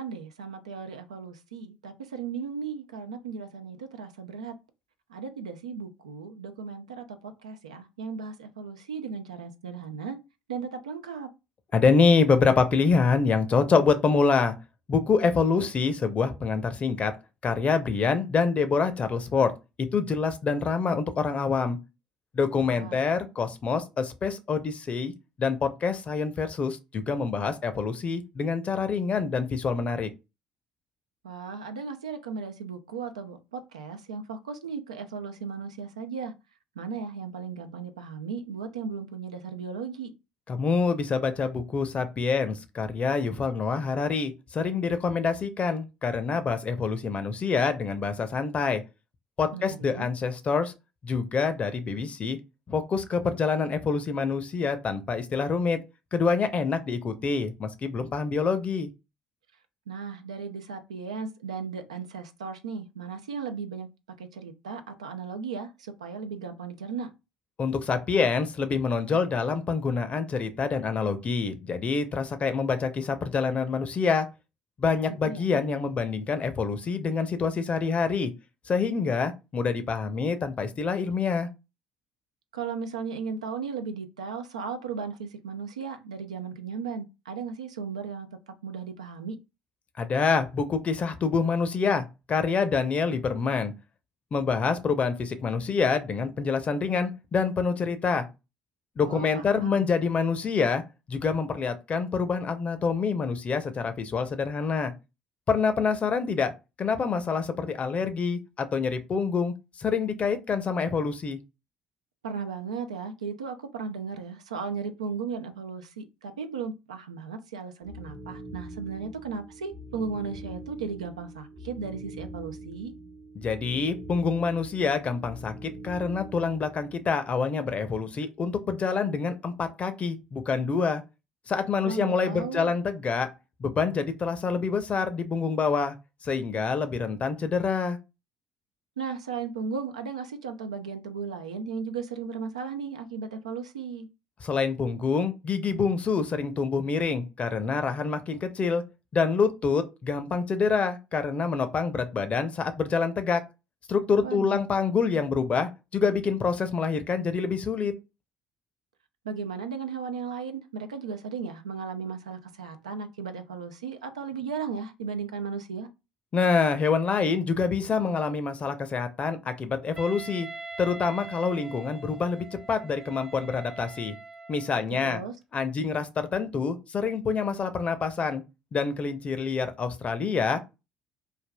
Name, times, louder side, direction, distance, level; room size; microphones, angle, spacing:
voice 1, 0.0-4.5 5.1-10.2 10.5-11.3 15.4-15.7 22.6-23.0 31.2-36.3 36.8-40.1 49.5-50.1 59.9-63.9 64.2-67.1 75.2-75.6 82.5-88.3 88.6-89.4 99.0-99.9 112.2-122.9 131.8-132.7 139.0-144.1 154.2-154.6 159.2-165.9 175.0-175.3, right 5 dB, 90° right, 0.3 m, -36 dB
voice 2, 11.7-14.5 14.9-17.1 17.4-19.5 19.9-21.8 22.3-25.1 25.4-30.1 40.5-48.8 49.4-50.7 51.0-52.4 52.7-55.8 56.1-58.9 67.6-74.3 74.8-78.3 78.7-81.5 90.0-93.7 94.3-98.3 99.0-100.8 101.1-104.9 105.5-106.5 106.8-109.5 109.8-111.4 123.4-131.0 131.5-133.3 133.6-136.0 136.2-138.0 144.4-148.8 149.1-153.4 153.9-157.9 166.3-170.5 170.8-174.1 174.5-175.2 175.5-178.4 178.7-180.6, left 5 dB, 40° left, 0.6 m, -26 dB
sound 1, 117.8-127.0, right 1 dB, 60° right, 1.1 m, -43 dB
Wind instrument woodwind instrument, 170.0-175.0, right 3 dB, 15° right, 0.5 m, -43 dB
3.3 x 2.3 x 2.2 m
hypercardioid pair, 60°, 3 cm